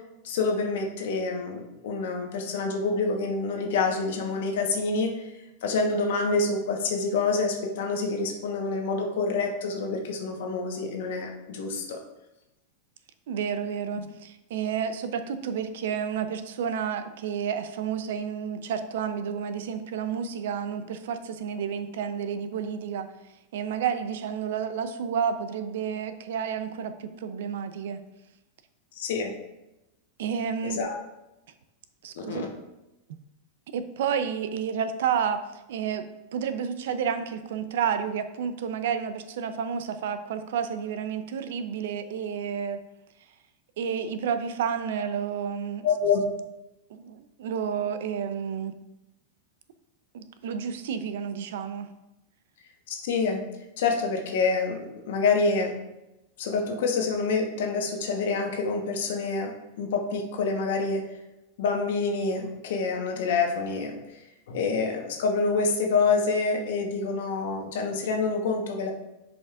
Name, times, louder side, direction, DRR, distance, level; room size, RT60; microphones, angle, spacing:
voice 1, 0.2-5.3 5.6-12.0 28.9-29.3 30.6-31.0 32.1-32.5 45.8-46.2 52.9-53.4 53.8-55.7 56.4-61.0 61.6-64.2 64.5-68.9, left 4 dB, 65° left, 2 dB, 1.2 m, -27 dB
voice 2, 13.3-23.1 23.5-28.0 30.2-30.8 32.0-32.5 33.7-42.8 43.8-45.9 46.9-48.7 50.1-51.9, right 7 dB, 65° right, 10 dB, 0.6 m, -30 dB
10.5 x 5.1 x 2.5 m, 0.96 s
supercardioid pair, 170°, 0 cm